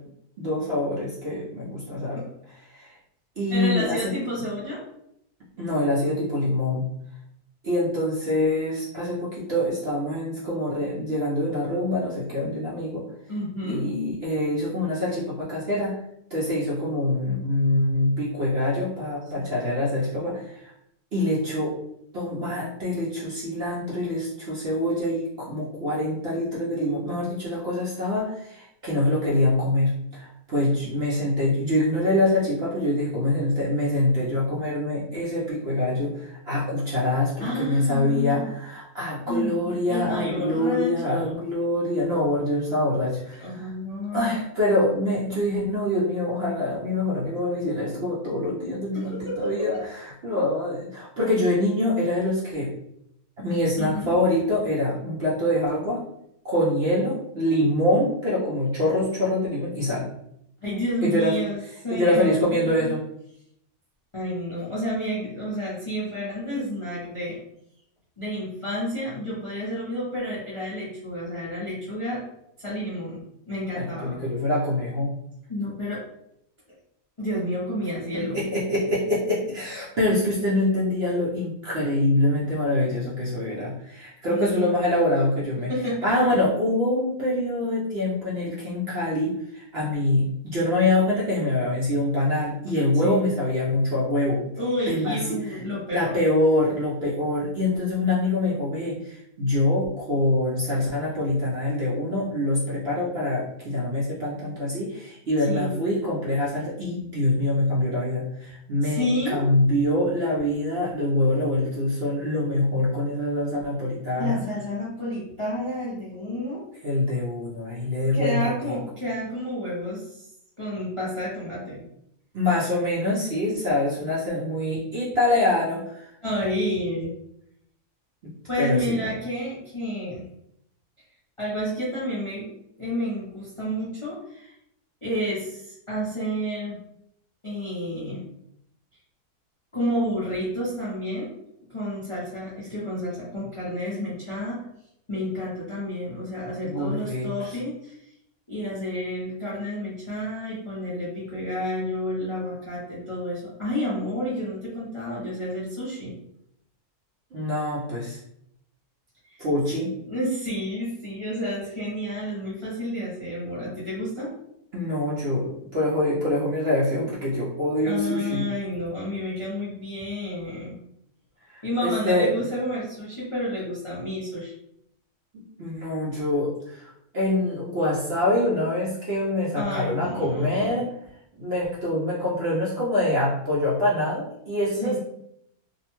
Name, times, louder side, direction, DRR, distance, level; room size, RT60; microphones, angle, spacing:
voice 1, 0.4-2.2 2.7-2.9 3.4-4.0 5.6-6.8 7.6-13.0 13.6-16.0 16.3-20.7 21.1-21.7 22.1-43.7 44.1-52.7 53.4-56.0 56.4-60.1 61.0-61.3 61.9-63.0 73.7-75.1 78.1-85.7 86.0-94.4 94.9-95.2 95.5-95.6 95.9-114.4 116.8-118.8 122.3-126.1 128.6-129.0 146.6-147.6 157.3-158.2 159.4-159.9 164.7-168.4 171.8-172.3 175.3-180.9 181.4-185.0, left 1 dB, 60° right, -6 dB, 0.7 m, -25 dB
voice 2, 3.5-4.8 13.3-13.8 19.3-19.4 37.4-38.5 39.2-41.3 43.4-44.4 48.9-49.7 53.8-54.1 60.6-61.6 61.8-62.9 64.1-67.4 68.2-72.2 72.6-73.2 73.5-74.2 75.5-76.0 77.2-78.4 84.3-84.8 85.7-86.4 93.0-93.2 94.6-96.2 105.5-105.7 108.8-109.4 114.2-116.6 118.1-120.2 120.6-121.8 126.2-127.1 128.5-130.2 131.4-132.5 132.8-134.5 135.0-136.8 137.4-138.2 139.7-141.3 141.7-144.6 145.1-147.9 148.5-156.1 159.3-159.4 160.1-164.3 167.9-170.7 171.6-174.5 179.6-180.8 184.8-185.0, equal, 45° left, -8 dB, 0.4 m, -30 dB
2.7 x 2.1 x 2.9 m, 0.75 s
omnidirectional pair, 1.7 m